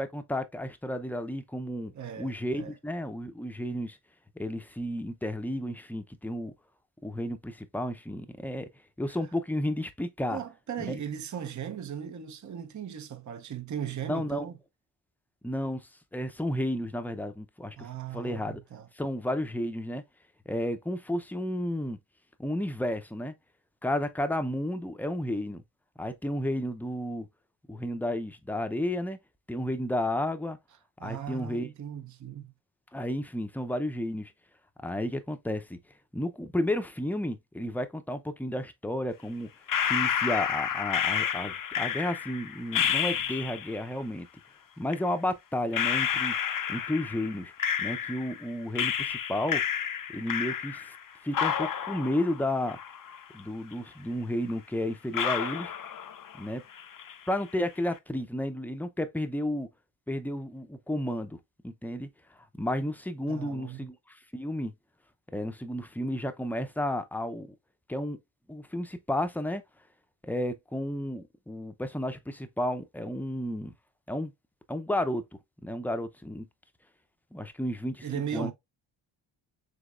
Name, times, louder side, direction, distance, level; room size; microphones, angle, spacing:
voice 1, 0.0-4.0 4.4-6.5 7.0-8.7 9.0-10.4 10.9-11.0 14.1-14.5 15.4-17.8 18.1-18.6 19.0-20.0 20.5-22.0 22.4-23.3 23.8-25.6 26.0-27.3 27.7-29.2 29.5-30.6 31.0-31.7 32.9-34.3 34.8-35.8 36.1-39.5 39.8-44.3 44.8-46.3 46.7-47.5 47.8-49.6 50.1-50.9 51.2-52.8 53.3-55.7 56.3-56.6 57.3-59.7 60.1-61.4 61.6-62.1 62.5-64.7 65.3-67.5 67.9-68.2 68.5-69.6 70.2-73.7 74.1-74.3 74.7-75.2 75.6-76.5 77.3-78.0 78.3-78.5, left 1 dB, 5° left, 0.6 m, -32 dB
voice 2, 1.9-2.8 10.3-14.6 17.8-18.9 31.0-32.5 63.3-63.9 78.0-78.5, right 8 dB, 40° right, 0.7 m, -37 dB
sound 1, 39.7-43.8 44.9-45.0 45.7-48.4 48.8-51.0 51.3-53.4 53.7-53.8 54.5-54.6 55.1-56.5 56.7-57.3, left 8 dB, 45° left, 0.6 m, -30 dB
5.1 x 3.4 x 2.4 m
cardioid pair, 65°, 47 cm